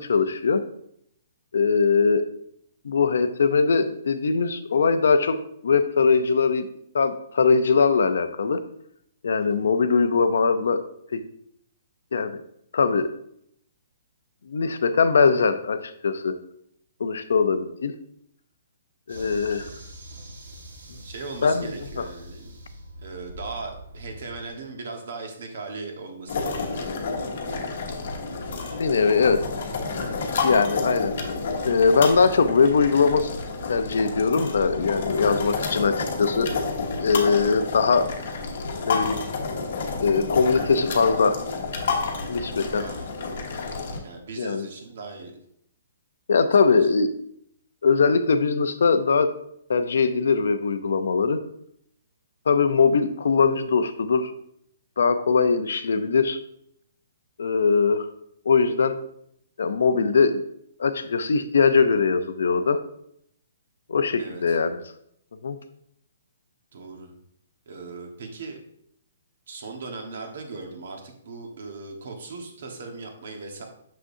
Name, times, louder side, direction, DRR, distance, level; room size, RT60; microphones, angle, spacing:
voice 1, 0.1-0.6 1.5-2.3 2.8-5.4 5.6-6.7 6.9-8.6 9.2-10.8 11.1-11.2 12.1-12.4 12.7-13.1 14.5-16.4 17.0-17.9 19.1-19.7 21.4-21.7 28.7-29.4 30.4-31.1 31.6-33.3 33.7-36.5 37.0-38.1 38.8-39.2 40.0-41.4 42.3-42.8 44.4-44.7 46.3-47.1 47.8-49.3 49.7-51.4 52.5-54.3 55.0-56.4 57.4-58.1 58.5-59.0 59.6-60.4 60.8-62.8 63.9-64.8 65.4-65.6, left 5 dB, 75° left, 10 dB, 0.6 m, -21 dB
sound 1, 19.1-24.5, equal, 80° right, 1.6 m, -43 dB
voice 2, 21.0-22.5 23.0-29.1 29.5-29.6 42.7-43.3 44.0-45.3 46.6-46.8 64.2-64.6 66.7-67.1 67.7-68.6 69.5-73.6, right 3 dB, 55° right, 3 dB, 1.4 m, -39 dB
sound 2, 26.3-44.0, left 4 dB, 45° left, 1.0 m, -30 dB
6.8 x 6.2 x 2.7 m, 0.71 s
hypercardioid pair, 175°, 0 cm